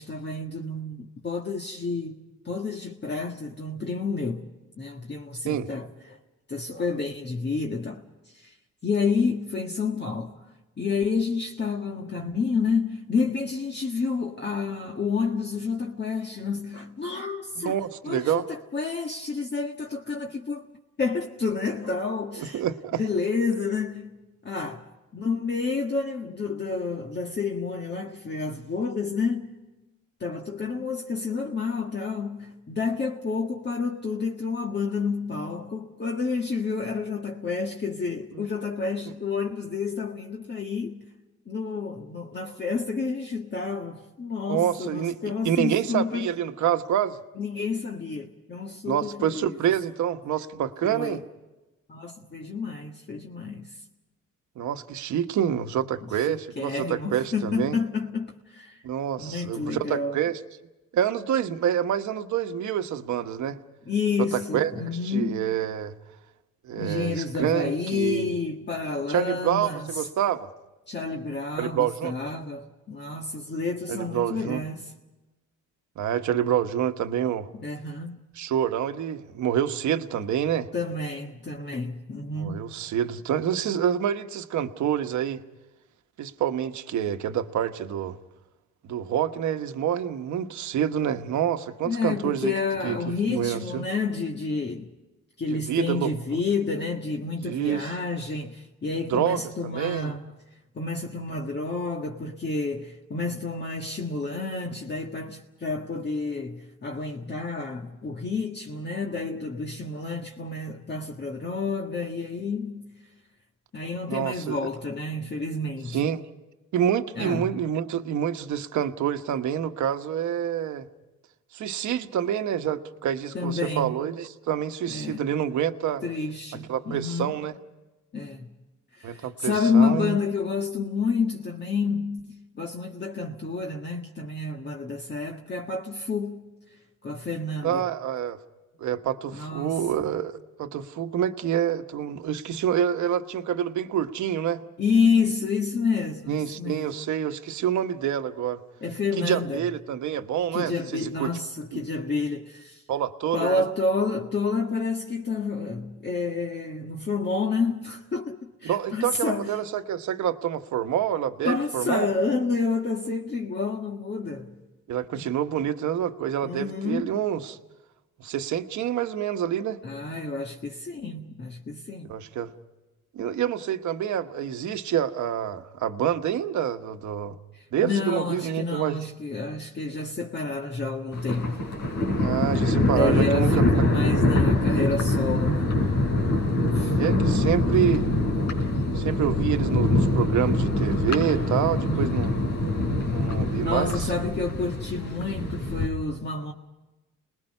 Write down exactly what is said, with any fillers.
estava indo num bodas de, bodas de prata de um primo meu, né? Um primo assim, que Sim. tá, tá super bem de vida e tal. E aí, foi em São Paulo. E aí a gente estava no caminho, né? De repente a gente viu a, o ônibus do Jota Quest. Nós, nossa, Nossa, que olha o legal. Jota Quest, eles devem estar tocando aqui por perto, né? Tal. Beleza, né? Ah, no meio do, ani- do- da da cerimônia lá, que foi as bodas, né? Tava tocando música assim normal, tal. Daqui a pouco parou tudo, entrou uma banda no palco. Quando a gente viu, era o Jota Quest, quer dizer, o Jota Quest, o ônibus deles estava indo para ir no, no- na festa que a gente estava. Nossa, Nossa, nós e, e- ficamos e assim ninguém sabia super. ali no caso, quase. Ninguém sabia. Ficamos super Nossa, foi surpresa felizes. então. Nossa, que bacana, Foi. hein? Nossa, foi demais, foi demais. Nossa, que chique, hein? O Jota Quest, eu gosto do Jota Chiquérrimo. Quest também. Nossa, Muito o Jota legal. Quest. É anos dois, é mais anos dois mil essas bandas, né? Jota Isso. Quest, Uhum. é, é, Engenheiros do Skank, Havaí, Charlie Brown, você Paralamas, gostava? Charlie Charlie Brown, Brown junto? gostava. Nossa, as letras Charlie são muito Brown junto. legais. Ah, é, Charlie Brown júnior também, o Aham. Chorão, ele morreu cedo também, né? Também, também. Morreu Uhum. cedo. Então, esses- a maioria desses cantores aí, principalmente que é, que é da parte do, do rock, né? Eles morrem muito cedo, né? Nossa, quantos É, cantores porque aí que, que, a- o que morreram ritmo, cedo? né, de, de- que De eles vida, têm de louco. vida, né, de muita Isso. viagem, e aí começa a Drogas também. tomar, começa a tomar droga, porque começa a tomar estimulante, daí para poder aguentar o ritmo, né, daí do, do estimulante come, passa para droga, e aí, aí não tem mais Nossa, volta, né, infelizmente. sim. E, muito, e, muito, Ah, e, muito, e muitos desses cantores também, no caso, é suicídio também, né? Já por causa disso que você falou, também, eles também suicidam, ele não aguenta triste. aquela pressão, Uhum. né? Aguenta a Sabe uma pressão e. banda que eu gosto muito também? Gosto muito da cantora, né? Que também é uma banda dessa época, é a Patufu, com a Fernanda. Ah, é, é Patufu, Nossa. é, Patufu, como é que é? Eu esqueci, o- ela, ela tinha um cabelo bem curtinho, né? Isso, isso mesmo, Sim, isso sim, eu mesmo. sei, eu esqueci o nome dela agora. É Kid de Fernanda. Abelha também é bom, não Que é? de Não sei se abelha. curte Nossa, que de abelha. Paula Toller, né? Paula Tola, Tola parece que estava no Formol, né? No- então aquela Passa, mulher, será que, será que ela toma formol? Ela bebe passa formol? ano e ela tá sempre igual, não muda. Ela continua bonita, é a mesma coisa. Ela deve ter ali Uhum. uns, uns sessenta mais ou menos ali, né? Ah, eu acho que sim, acho que Eu sim. acho que é. Eu, eu não sei também, a- existe a, a, a banda ainda do, do- deles que eu não Não, vi acho que nunca não. mais. Acho que, acho que já se separaram já há algum tempo. Ah, já separaram, já Daí que eu ela nunca. ficou mais na carreira solo. É que sempre, sempre eu vi eles no- nos programas de T V e tal, depois não, não, não vi Nossa, mais. sabe o que eu curti muito? Foi os Mamonas.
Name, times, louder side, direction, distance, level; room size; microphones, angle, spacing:
voice 1, 0.0-2.2 2.4-4.4 4.8-6.2 6.5-8.0 8.3-8.5 8.8-10.3 10.8-17.7 18.0-20.6 21.0-22.6 22.9-24.2 24.4-24.8 25.1-29.5 30.2-41.0 41.5-46.3 47.4-49.5 50.8-51.2 51.9-53.7 56.0-58.8 59.2-60.2 63.9-65.5 66.8-69.9 70.9-74.9 77.6-78.2 80.7-82.6 91.8-94.9 95.4-100.2 100.7-112.9 113.7-116.1 117.2-117.5 123.3-124.0 124.9-125.3 126.0-127.3 128.1-128.5 128.9-136.4 137.0-137.9 139.3-140.0 144.8-146.9 148.8-149.6 150.5-152.8 153.3-159.5 161.4-164.6 165.1-165.3 166.4-167.1 169.8-172.2 177.5-181.6 182.8-185.7 186.7-187.0 191.9-192.2 193.6-196.5, left 4 dB, 35° left, 1.7 m, -29 dB
voice 2, 17.6-18.5 22.4-23.0 38.3-38.5 44.5-45.2 45.4-47.2 48.9-51.2 54.6-57.8 58.8-60.4 60.9-63.6 64.3-64.7 65.0-65.9 66.6-68.3 69.1-70.5 71.6-72.1 73.9-74.6 76.0-77.5 78.4-80.7 82.4-85.4 86.2-88.2 88.9-92.5 92.8-93.8 95.5-96.4 97.4-97.9 99.1-100.1 114.1-114.6 115.8-116.2 116.7-120.9 121.5-126.0 126.7-127.5 129.0-130.2 137.6-138.4 138.8-144.6 146.3-148.6 149.2-151.3 151.7-151.9 152.9-153.6 158.6-162.1 164.9-167.6 168.2-169.8 172.1-172.5 173.1-177.4 177.7-179.0 182.2-184.1 187.0-188.1 188.9-192.3 193.1-193.9, right 10 dB, 70° right, 1.2 m, -27 dB
Thunder, 181.1-195.9, left 2 dB, 80° left, 5.0 m, -24 dB
29.5 x 20.5 x 5.5 m
cardioid pair, 90°, 30 cm